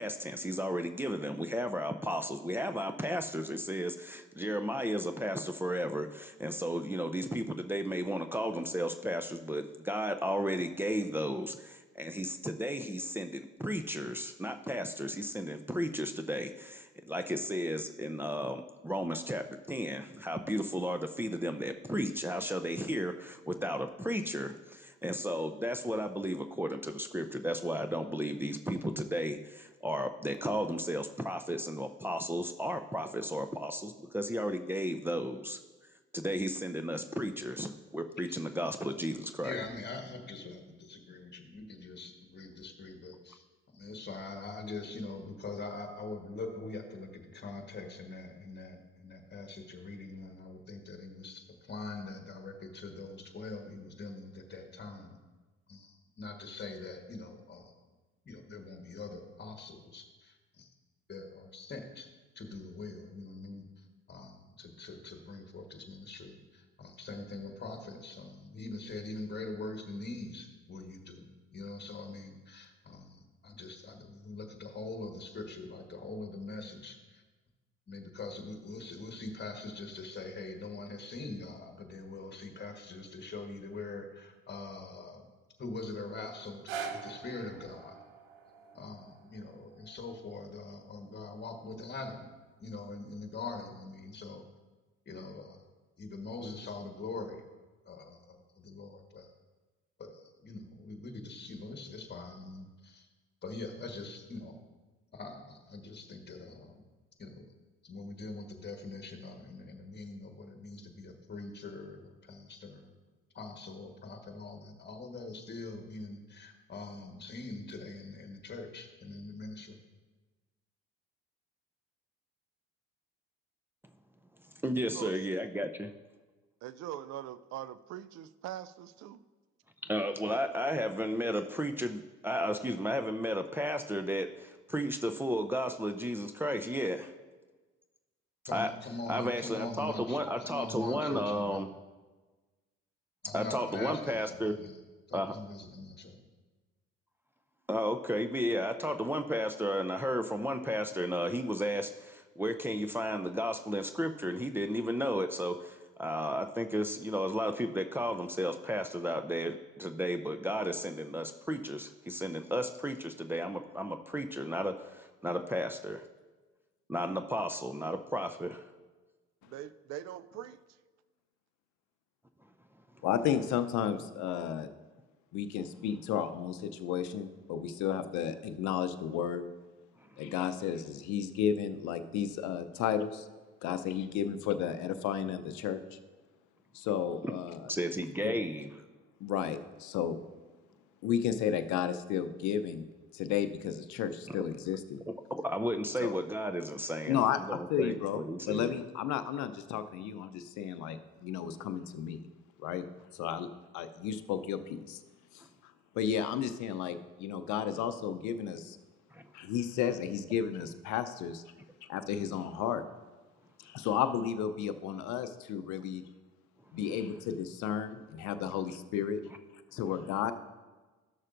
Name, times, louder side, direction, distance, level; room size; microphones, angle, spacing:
voice 1, 0.0-35.6 36.1-39.5 124.6-125.9 129.8-137.1 138.5-138.7 139.1-141.7 143.3-144.5 145.1-145.3 147.7-166.0 166.9-168.6 187.2-187.3 187.6-188.7 194.3-194.4 195.1-198.8 209.1-209.2, equal, 5° right, 0.5 m, -34 dB
voice 2, 39.4-43.4 43.7-55.2 55.7-57.7 58.2-60.7 61.1-62.1 62.3-77.2 77.9-85.3 85.6-88.0 88.7-92.3 92.6-94.4 95.1-95.6 96.0-97.4 97.8-99.3 100.0-103.1 103.4-104.5 105.1-106.8 107.2-107.5 107.8-112.9 113.3-119.8 138.5-141.7 143.2-144.8 145.1-146.2, left 3 dB, 35° left, 1.3 m, -43 dB
sound 1, 86.4-92.5 93.2-93.3, right 6 dB, 90° right, 0.8 m, -46 dB
voice 3, 126.6-129.2 169.4-170.6, right 12 dB, 60° right, 0.4 m, -42 dB
voice 4, 173.0-174.7 175.3-179.5 180.2-183.3 183.6-185.8 186.7-187.7 188.2-188.3 189.2-190.2 191.0-192.8 193.1-195.0 196.0-196.1 197.1-202.2 202.6-202.9 203.1-203.5 203.7-205.0 205.3-208.8 209.3-211.4 211.9-212.8 213.6-216.0 216.7-219.2 219.7-220.3, left 9 dB, 65° left, 0.6 m, -33 dB
13.0 x 6.5 x 2.5 m
hypercardioid pair, 60°, 31 cm